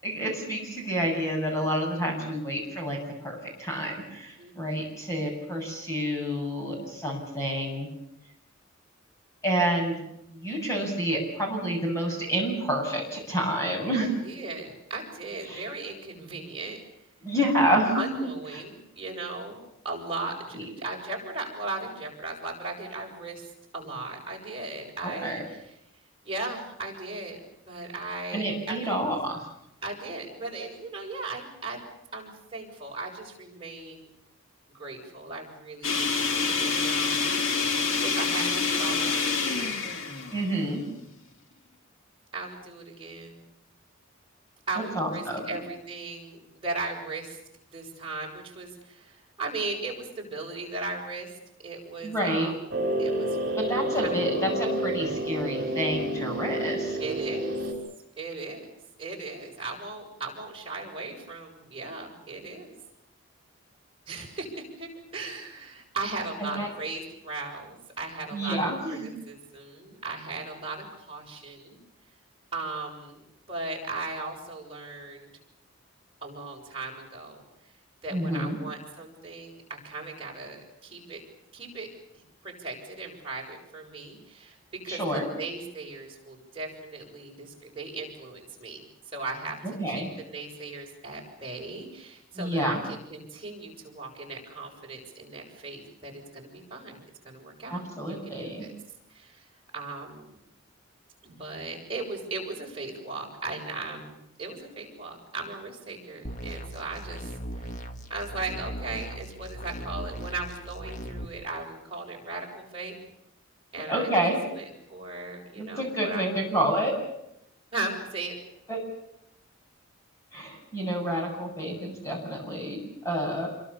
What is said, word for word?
It it speaks to the idea that a lot of the times we wait for, like, the perfect time, right, to pursue something, and you chose the probably the most imperfect I time. did, I did, very inconvenient, Yeah. unknowing, you know, a lot j I jeopardized well, I didn't jeopardize a lot, but I did I risked a lot, I did, I Okay. yeah, I did, but And I it I paid couldn't off. I did, but it you know, yeah, I I I'm thankful, I just remain grateful, I really do, and, um, if I had to do it all over again, Mhm. I would do it again. I That's would risk awesome. everything that I risked this time, which was I mean, it was stability that I risked, it was, Right. um, it was But that's a bit that's a pretty scary thing to risk. It is, it is, it is, I won't I won't shy away from yeah, it is. I had a And lot that of raised brows, I had a lot of Yeah. criticism, I had a lot of caution, um, but I also learned a long time ago that when I Mhm. want something, I kinda gotta keep it keep it protected and private for me because the Sure. naysayers will definitely disc they influence me. So I have to keep Okay. the naysayers at bay so that I Yeah, can continue to walk in that confidence, in that faith that it's gonna be fine, it's gonna work out, you can do absolutely. this. Um, but it was it was a faith walk, and, um, it was a faith walk. I'm a risk taker, and so I just I was like, "Okay," it's what does I call it? When I was going through it, I would called it radical faith, and I just Okay. went for, you That's a know, what good I thing to call it. Huh? Say it. But, you know, radical faith is definitely, uh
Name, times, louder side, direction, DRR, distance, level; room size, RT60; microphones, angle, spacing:
voice 1, 0.0-3.0 3.2-7.9 9.4-10.0 10.3-14.1 15.5-15.6 17.2-18.2 18.5-18.6 20.5-20.7 25.0-25.4 28.3-29.3 40.3-40.8 44.9-45.4 52.0-52.5 53.6-57.0 66.4-66.7 68.3-69.1 78.1-78.6 84.9-85.3 89.6-90.1 92.3-92.8 97.7-98.7 113.9-114.4 115.6-116.9 118.7-118.8 120.3-123.5, right 1 dB, 15° left, 1 dB, 7.8 m, -29 dB
voice 2, 4.4-4.7 13.9-16.8 17.9-25.7 26.2-27.4 27.7-29.2 29.8-31.8 32.1-34.1 34.7-37.4 37.7-39.9 42.3-43.4 44.7-47.4 47.7-51.3 51.6-52.7 53.0-54.2 57.0-57.5 58.2-58.7 59.0-62.7 64.1-71.8 72.5-75.3 76.2-77.4 78.0-81.2 81.5-81.9 82.1-88.8 89.1-89.6 89.9-97.0 97.2-98.7 99.1-99.4 99.7-100.4 101.2-107.8 108.1-113.0 113.7-116.7 117.7-118.4, right 3 dB, 25° right, -1 dB, 7.1 m, -37 dB
sound 1, 35.8-41.0, left 5 dB, 70° left, 2.3 m, -27 dB
sound 2, 52.7-57.7, right 1 dB, 45° right, 5.9 m, -29 dB
sound 3, 106.2-111.2, right 1 dB, 35° left, 1.5 m, -38 dB
27.0 x 24.0 x 7.1 m, 0.81 s
head